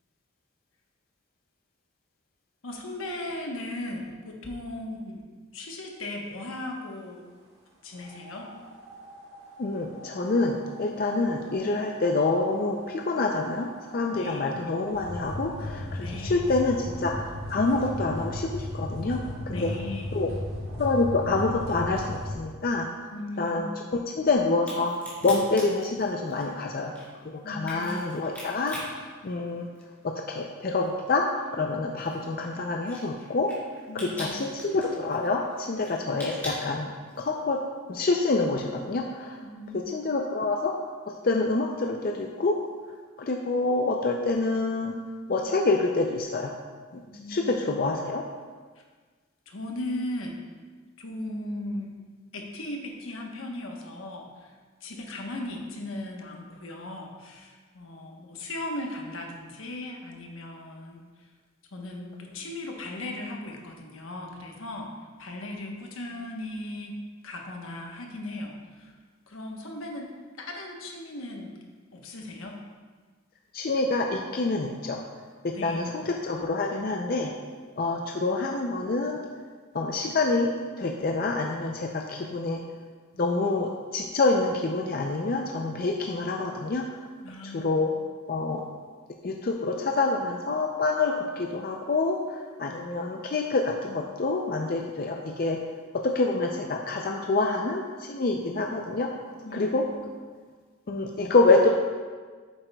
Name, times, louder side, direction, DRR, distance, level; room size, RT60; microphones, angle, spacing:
voice 1, 2.6-5.2 5.5-7.2 7.8-8.5 14.1-14.5 15.5-16.4 19.5-20.1 23.1-23.7 27.4-27.9 33.9-34.3 39.4-39.8 47.1-47.6 48.8-48.9 49.5-50.4 51.0-51.9 52.3-54.5 54.8-61.0 61.7-64.9 65.2-67.0 67.2-68.9 69.3-70.1 70.4-71.5 71.9-72.6 75.5-75.9 87.2-87.7 99.4-99.9, left 1 dB, 85° left, 1 dB, 1.1 m, -37 dB
sound 1, 7.9-22.3, left 1 dB, 55° right, 2.2 m, -38 dB
voice 2, 9.6-19.7 20.1-20.3 20.8-22.9 23.4-24.9 25.2-26.9 27.2-29.7 30.0-31.3 31.5-33.5 33.9-37.6 37.9-39.4 39.7-40.8 41.2-42.6 43.2-45.0 45.3-46.5 47.3-48.3 73.5-75.0 75.4-77.3 77.8-79.2 79.7-82.6 83.2-86.9 87.4-87.9 88.3-88.6 89.2-95.6 95.9-99.1 99.5-99.9 100.9-101.7, left 3 dB, 45° left, 2 dB, 0.4 m, -27 dB
Crack, 24.5-30.0 30.4-37.4, equal, 10° left, 2.1 m, -42 dB
8.8 x 7.6 x 2.3 m, 1.5 s
head